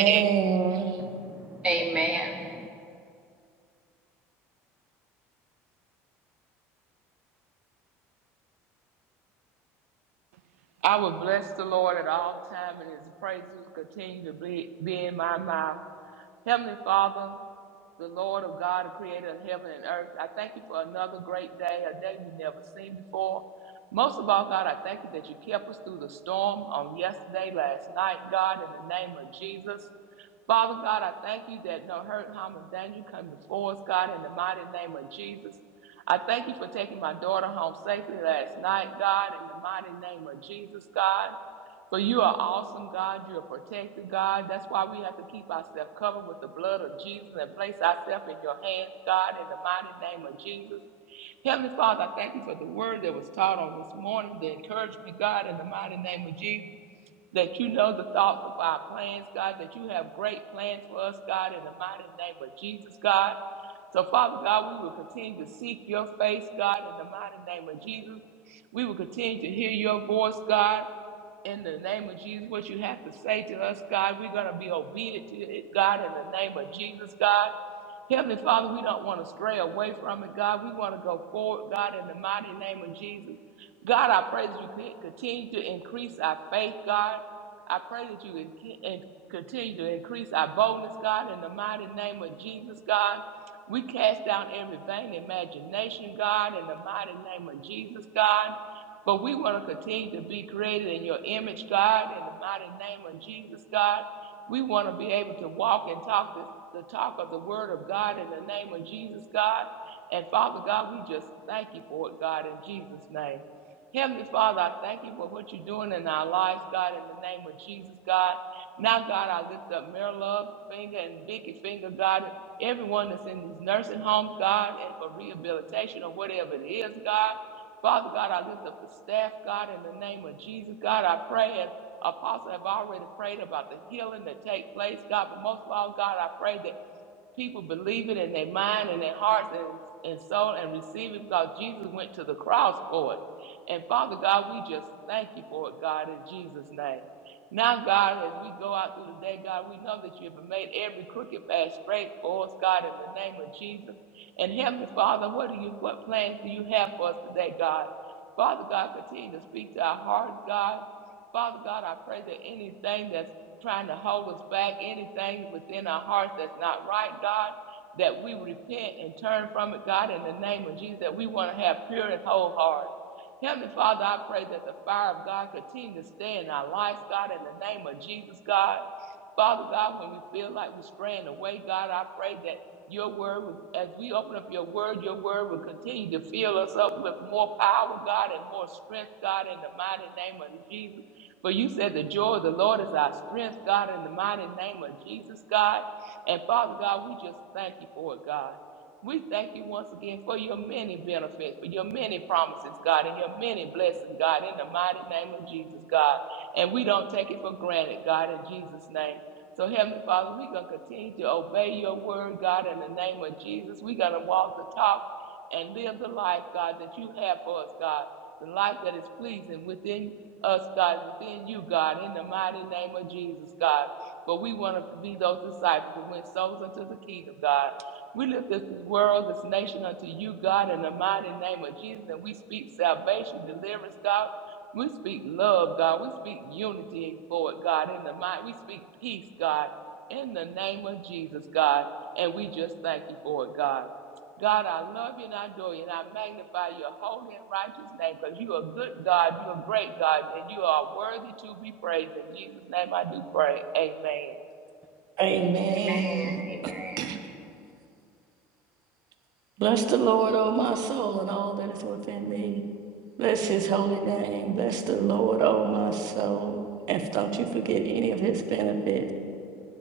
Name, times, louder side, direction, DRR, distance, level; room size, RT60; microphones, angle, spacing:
voice 1, 0.0-1.0 255.2-257.2 259.6-262.6 263.2-269.1, right 7 dB, 60° right, 8 dB, 1.2 m, -26 dB
voice 2, 1.6-2.7 255.7-257.1, right 1 dB, 15° right, 2 dB, 1.1 m, -31 dB
voice 3, 10.8-15.8 16.5-17.4 18.0-23.4 23.9-29.8 30.2-35.5 36.1-41.4 41.9-50.8 51.1-56.8 57.3-63.4 63.9-68.2 68.5-70.9 71.4-77.5 78.1-87.2 87.7-89.0 89.3-93.2 93.7-98.6 99.1-104.0 104.5-106.5 106.7-111.2 111.5-113.4 113.9-122.3 122.6-127.4 127.8-128.7 129.1-131.7 132.0-136.7 137.4-139.8 140.0-144.8 145.1-147.0 147.5-157.9 158.4-160.8 161.3-163.3 163.6-167.5 168.0-172.9 173.4-178.8 179.4-182.6 182.9-198.6 199.0-209.2 209.6-215.0 215.5-218.1 218.4-220.1 220.4-223.9 224.3-227.7 228.1-234.3 234.7-239.7 240.1-241.9 242.2-243.9 244.4-254.4, right 12 dB, 85° right, 15 dB, 0.5 m, -29 dB
11.5 x 9.6 x 7.4 m, 2.5 s
hypercardioid pair, 70°, 8 cm